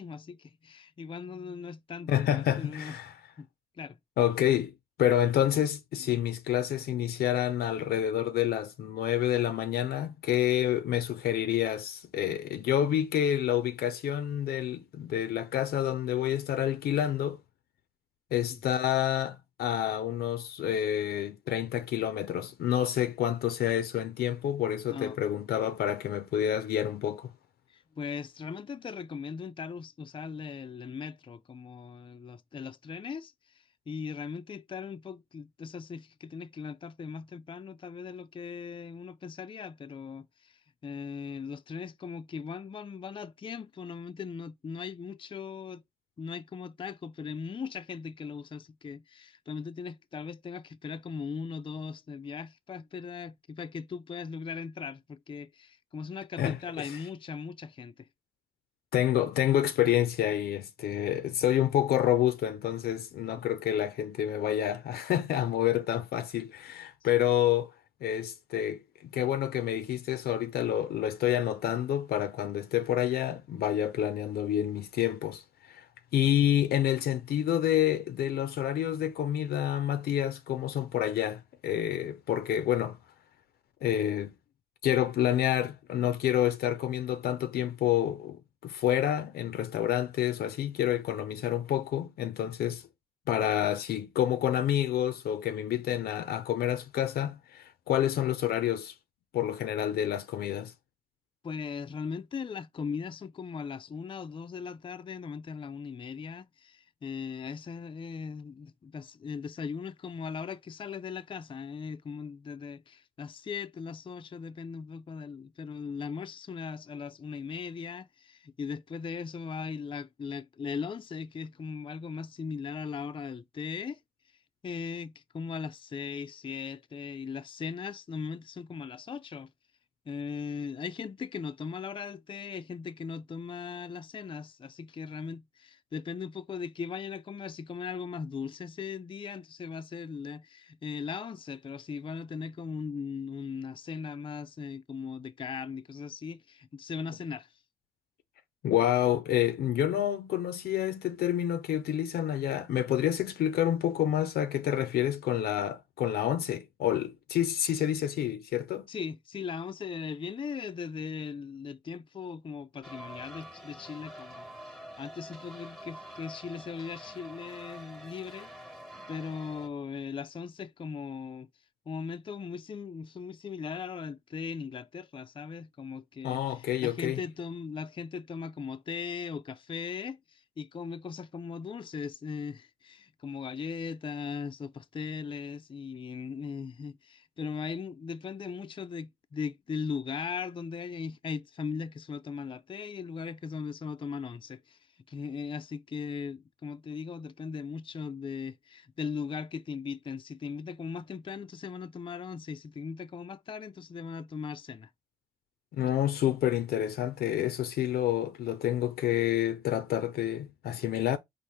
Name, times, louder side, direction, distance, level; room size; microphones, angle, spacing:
voice 1, 0.0-3.5 3.7-4.0 6.0-6.1 18.5-18.6 24.9-25.2 27.7-45.8 46.2-58.1 63.4-63.5 101.4-124.0 124.6-129.5 130.1-147.6 158.9-168.5 169.1-171.5 171.9-194.8 195.1-204.9, left 6 dB, 35° left, 0.4 m, -39 dB
voice 2, 2.1-3.1 4.2-4.7 5.0-17.4 18.3-27.3 56.4-56.6 58.9-67.7 68.0-68.8 69.1-75.4 75.7-75.9 76.1-83.0 83.8-84.3 84.8-92.8 93.3-98.9 99.3-100.7 148.6-158.8 176.2-177.2 205.8-211.2, left 11 dB, 90° left, 0.5 m, -28 dB
sound 1, 162.8-169.7, right 1 dB, 5° left, 1.2 m, -47 dB
4.2 x 2.5 x 4.7 m
cardioid pair, 70°, 16 cm